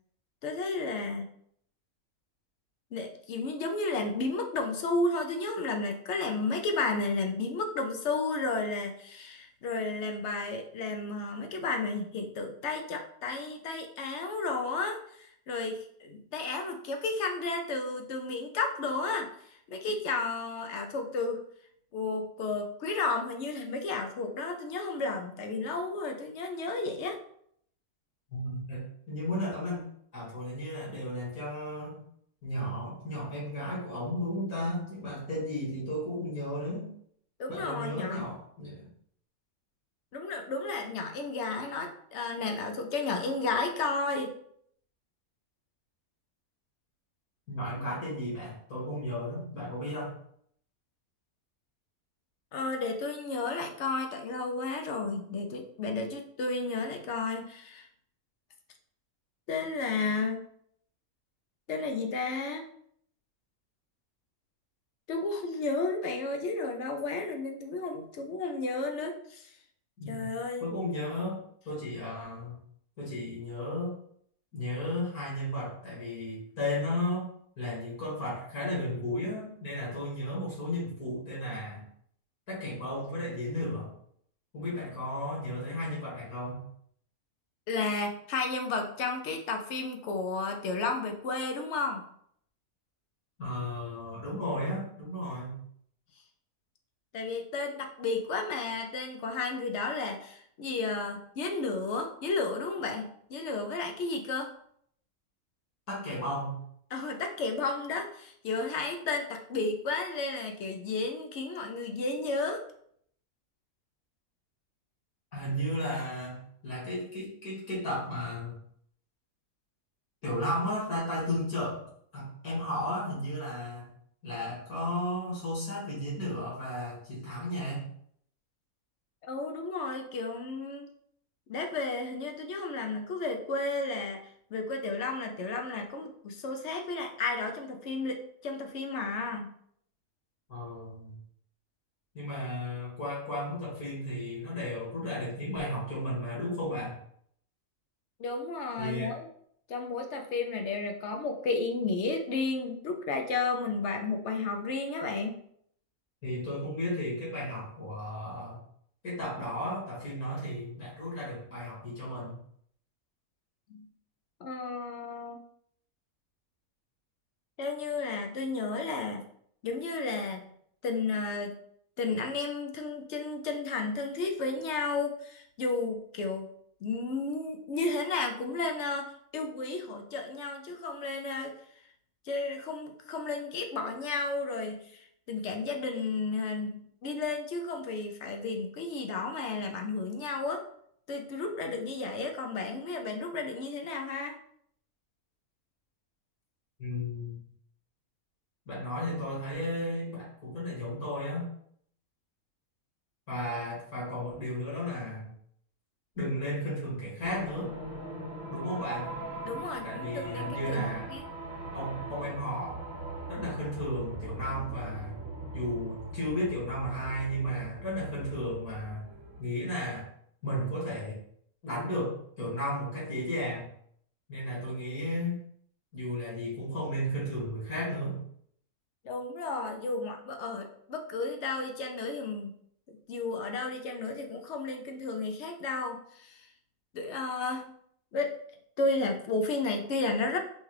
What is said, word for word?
Tôi thấy là Để, giống như giống như làm biến mất đồng xu thôi, tôi nhớ không lầm là có làm mấy cái bài này làm biến mất đồng xu, rồi là rồi làm bài làm ờ, mấy cái bài mà hiện tượng tay chập tay tay áo rồi á, rồi tay áo rồi kéo cái khăn ra từ từ miệng cốc đồ á, mấy cái trò ảo thuật từ của, của quý ròm, hình như là mấy cái ảo thuật đó tôi nhớ không lầm, tại vì lâu rồi tôi nhớ nhớ vậy á. Ừ, như muốn là ông đang ảo thuật là như là đều là cho nhỏ nhỏ em gái của ông đúng không ta, nhưng mà tên gì thì tôi cũng không nhớ nữa. Đúng Bạn có rồi, nhớ nhỏ nhỏ đúng là đúng là nhỏ em gái nói, uh, làm ảo thuật cho nhỏ em gái coi. nhỏ em gái tên gì bạn, tôi không nhớ nữa, bạn có biết không? Ờ, để tôi nhớ lại coi, tại lâu quá rồi, để tôi để, để tôi, tôi nhớ lại coi. Tên là tên là gì ta, tôi cũng không nhớ nữa bạn ơi, chứ rồi lâu quá rồi nên tôi cũng không tôi cũng không nhớ nữa. Ừ, Trời ơi. tôi cũng nhớ. Tôi chỉ ờ, tôi chỉ nhớ nhớ hai nhân vật, tại vì tên nó là những con vật khá là gần gũi á, nên là tôi nhớ một số nhân vật phụ tên là Tắc Kè Bông với lại Dế Lửa. Không biết bạn có nhớ tới hai nhân vật này không? Là hai nhân vật trong cái tập phim của Tiểu Long về quê đúng không? Ờ, đúng rồi á, đúng rồi. Tại vì tên đặc biệt quá mà, tên của hai người đó là gì, uh, dế lửa dế lửa đúng không bạn, dế lửa với lại cái gì cơ? Tắc Kè Bông. Ờ, tắc kè bông đó. Vừa thấy tên đặc biệt quá nên là kiểu dễ khiến mọi người dễ nhớ. Hình như là là cái cái cái cái tập mà Tiểu Long á ra tay tương trợ thằng em họ á, hình như là là có xô xát với Dế Lửa và chiến thắng nha. Ừ đúng rồi, kiểu đã về, hình như tôi nhớ không làm là cứ về quê là về quê Tiểu Long là Tiểu Long là có một cuộc xô xát với lại ai đó trong tập phim trong tập phim mà. Ờ, nhưng mà qua qua mỗi tập phim thì nó đều rút ra được những bài học cho mình mà đúng không bạn? Đúng rồi, Thì mỗi trong mỗi tập phim là đều là có một cái ý nghĩa riêng, rút ra cho mình bài một bài học riêng á bạn. thì tôi không biết thì cái bài học của cái tập đó, tập phim đó thì bạn rút ra được bài học gì cho mình? Ờ, theo như là tôi nhớ là giống như là tình ờ, tình anh em thân chân chân thành thân thiết với nhau, dù kiểu n- như thế nào cũng lên ờ, yêu quý hỗ trợ nhau, chứ không lên ờ, chứ không không lên ghét bỏ nhau, rồi tình cảm gia đình ờ, đi lên, chứ không vì phải vì một cái gì đó mà làm ảnh hưởng nhau á. Tôi tôi rút ra được như vậy á, còn bạn không biết là bạn rút ra được như thế nào ha? Ừm, bạn nói thì tôi thấy bạn cũng rất là giống tôi á, và và còn một điều nữa đó là đừng nên khinh thường kẻ khác nữa, đúng không bạn? Đúng rồi, Tại đúng, đừng vì nên hình cái như thường kẻ là khác. ông ông em họ rất là khinh thường Tiểu Long, và dù chưa biết Tiểu Long là ai nhưng mà rất là khinh thường và nghĩ là mình có thể đánh được Tiểu Long một cách dễ dàng, nên là tôi nghĩ dù là gì cũng không nên khinh thường người khác nữa. Đúng rồi, dù mọi ở bất cứ đi đâu đi chăng nữa thì dù ở đâu đi chăng nữa thì cũng không nên kinh thường người khác đâu. Tôi, ờ, với- tôi là bộ phim này tuy là nó rất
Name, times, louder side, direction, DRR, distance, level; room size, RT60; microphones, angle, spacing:
voice 1, 0.4-1.3 2.9-21.4 21.9-27.2 37.4-38.3 40.1-44.3 52.5-57.9 59.5-60.4 61.7-62.7 65.1-69.5 70.1-70.6 87.7-92.1 97.1-104.5 106.9-112.6 129.2-130.9 131.5-134.2 134.5-139.5 148.2-149.3 149.7-155.4 163.7-163.9 164.4-165.4 167.6-169.3 169.6-170.5 170.8-171.5 172.0-176.5 176.8-181.5 182.3-190.6 191.1-194.4 209.5-211.2 229.0-232.5 232.9-236.5 236.9-237.7 238.1-238.4 238.8-240.4, left 3 dB, 65° left, 4 dB, 0.7 m, -33 dB
voice 2, 28.3-29.9 30.1-32.0 32.4-36.9 37.5-38.9 47.5-50.2 70.0-70.3 70.6-71.4 71.7-72.6 73.0-74.0 74.5-77.3 77.6-81.8 82.5-83.9 84.5-86.7 93.4-95.6 105.9-106.6 115.3-118.6 120.2-121.9 122.1-123.9 124.2-127.9 140.5-141.2 142.1-147.0 148.8-149.1 156.2-158.6 159.0-162.4 196.8-197.4 198.7-201.5 203.3-205.3 206.2-207.7 208.5-209.1 209.8-211.2 211.7-212.8 213.3-215.2 215.5-219.0 219.4-220.1 220.4-221.2 221.6-223.7 224.3-225.4 225.9-228.2, left 1 dB, 80° left, -6 dB, 2.4 m, -34 dB
sound 1, 207.2-219.4, right 2 dB, 40° right, 1.5 m, -40 dB
5.4 x 2.3 x 3.2 m, 0.66 s
omnidirectional pair, 1.6 m